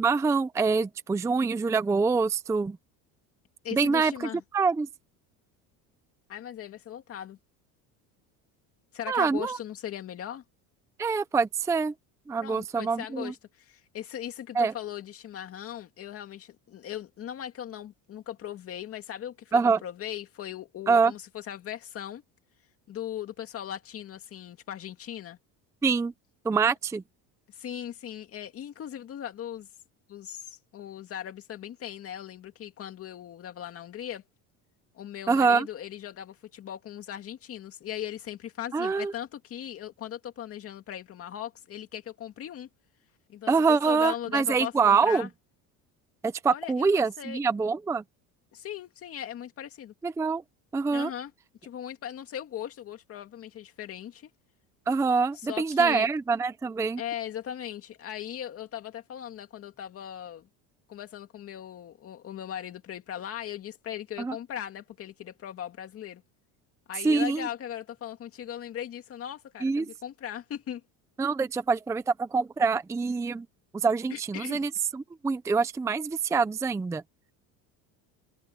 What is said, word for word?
Barrão. É, tipo, junho, julho, agosto. Esse Bem na época de Investimã. férias. Ai, mas aí vai ser lotado. Será que Ah, não, agosto não seria melhor? é, pode ser. Pronto, Agosto é pode uma ser boa. agosto. Isso, isso que tu É, falou de chimarrão, eu realmente, eu não é que eu não nunca provei, mas sabe o que foi que eu aham, provei? Foi o, o- ah, como se fosse a versão do, do pessoal latino, assim, tipo Argentina. sim. Tomate? Sim, sim. É, e inclusive dos, dos, dos os árabes também tem, né? Eu lembro que quando eu tava lá na Hungria, o meu Aham. marido, ele jogava futebol com os argentinos. E aí eles sempre faziam. É Ah, tanto que, eu- quando eu tô planejando pra ir pro Marrocos, ele quer que eu compre um. Então, se tu souber aham. um lugar Mas que eu é posso igual? comprar. É tipo a Olha, eu não cuia, sei. assim, a bomba? Sim, sim, é, é muito parecido. Legal. Aham, Aham. Tipo, muito. pa- Não sei o gosto, o gosto provavelmente é diferente. aham. Só Depende da que. erva, né, também. É, exatamente. Aí eu, eu tava até falando, né, quando eu tava conversando com o meu, o, o meu marido pra eu ir pra lá, e eu disse pra ele que eu ia Aham. comprar, né, porque ele queria provar o brasileiro. Aí, Sim, legal que agora eu tô falando contigo, eu lembrei disso. Nossa, cara, eu tenho que isso. comprar. Não, daí tu já pode aproveitar para comprar. E os argentinos, eles são muito, eu acho que mais viciados ainda.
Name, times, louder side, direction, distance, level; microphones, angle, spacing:
voice 1, 0.0-2.8 3.7-4.1 4.5-4.9 9.1-9.6 11.0-11.9 12.3-13.3 14.5-14.7 19.5-19.8 20.9-21.1 25.8-26.1 26.4-27.0 35.3-35.7 38.7-39.1 43.5-45.3 46.2-48.0 50.0-50.4 50.7-51.1 54.9-57.0 64.2-64.4 67.0-67.5 69.6-69.9 71.2-73.5 73.7-77.0, right 5 dB, 10° right, 0.5 m, -25 dB
voice 2, 3.6-4.4 6.3-7.4 8.9-10.4 12.4-22.2 22.9-25.4 27.5-29.7 30.1-34.2 34.9-42.7 43.3-45.3 46.5-47.4 48.5-49.9 50.9-51.3 51.6-54.3 55.4-56.1 57.0-60.4 60.9-66.2 66.9-70.8 74.1-74.6, left 10 dB, 40° left, 2.2 m, -38 dB
cardioid pair, 150°, 37 cm